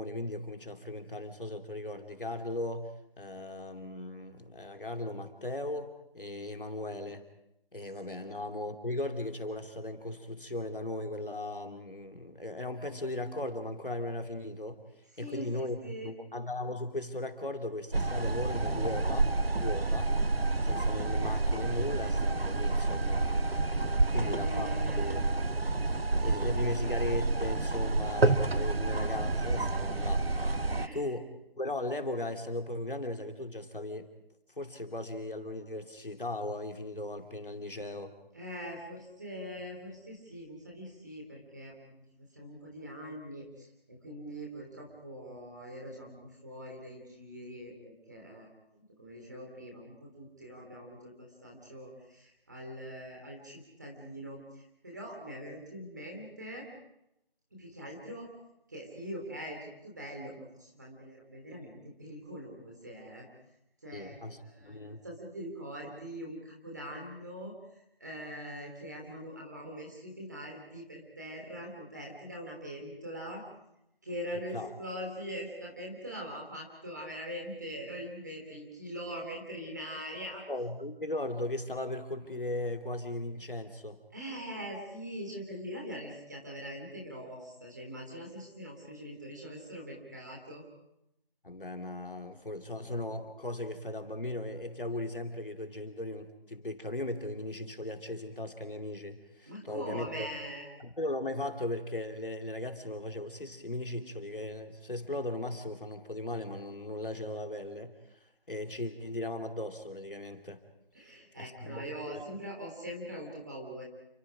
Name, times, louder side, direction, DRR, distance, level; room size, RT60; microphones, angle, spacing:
voice 1, 0.0-2.9 3.2-7.2 7.7-14.9 15.2-19.3 19.6-20.1 20.6-23.2 24.1-25.2 26.1-30.3 30.9-31.3 31.6-34.1 34.6-38.1 63.9-65.0 74.5-74.7 80.5-84.0 91.4-100.3 100.8-108.2 108.5-110.6 111.4-112.2, left 1 dB, 65° left, 5 dB, 2.8 m, -37 dB
voice 2, 15.2-16.1 24.1-25.2 30.7-31.1 38.3-48.5 49.0-56.7 57.5-58.3 58.7-63.3 63.8-73.4 74.0-80.4 84.1-90.6 99.5-100.6 110.9-113.8, equal, 20° right, 0 dB, 3.3 m, -43 dB
sound 1, 17.9-30.9, right 2 dB, 85° right, 1.4 m, -29 dB
29.0 x 25.0 x 5.0 m, 0.83 s
figure-of-eight pair, 180°, 29 cm